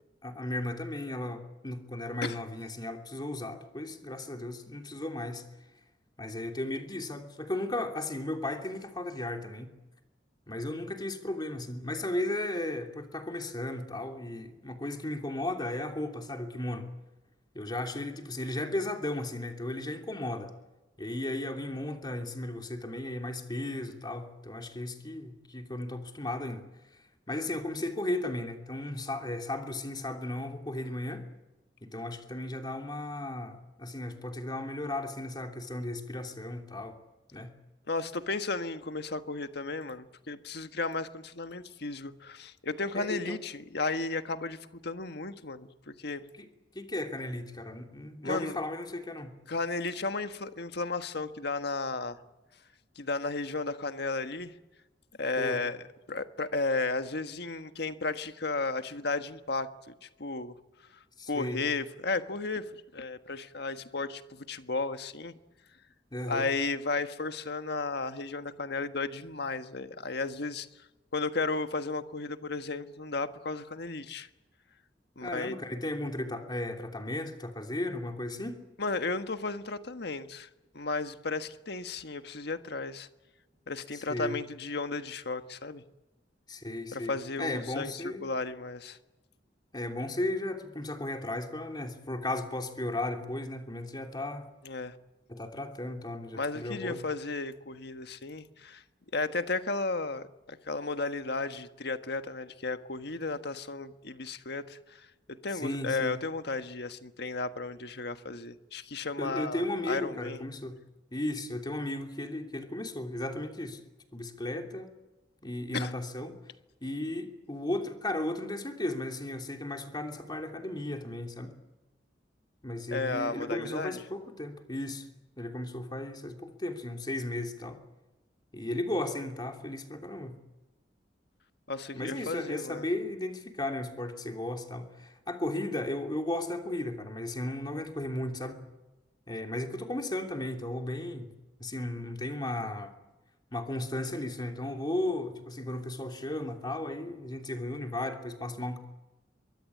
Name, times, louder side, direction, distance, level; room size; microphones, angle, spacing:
voice 1, 0.2-5.5 6.2-9.7 10.5-16.9 17.5-20.5 21.0-26.7 27.3-31.3 31.8-37.0 37.3-37.5 42.9-43.4 46.4-46.5 46.7-49.3 55.4-55.6 61.2-61.6 66.1-66.5 75.2-78.7 83.9-84.4 86.5-88.3 89.7-94.4 95.3-97.0 105.5-106.2 109.2-110.8 111.1-113.8 114.1-114.9 115.4-116.3 116.8-121.5 122.6-125.1 125.4-127.8 128.5-130.4 131.9-138.6 139.3-141.3 141.6-142.9 143.5-148.8, left 1 dB, 25° left, 3.1 m, -35 dB
voice 2, 37.9-44.6 44.8-46.3 48.2-48.6 49.5-52.2 52.9-54.5 55.2-60.5 61.3-65.3 66.3-70.7 71.1-74.3 75.2-75.6 78.8-80.5 80.7-83.1 83.7-85.8 86.9-87.9 88.2-89.0 94.6-95.0 96.3-98.8 99.1-110.4 115.7-115.9 122.9-124.0 131.7-132.8, left 3 dB, 65° left, 1.5 m, -34 dB
24.0 x 23.0 x 8.6 m
head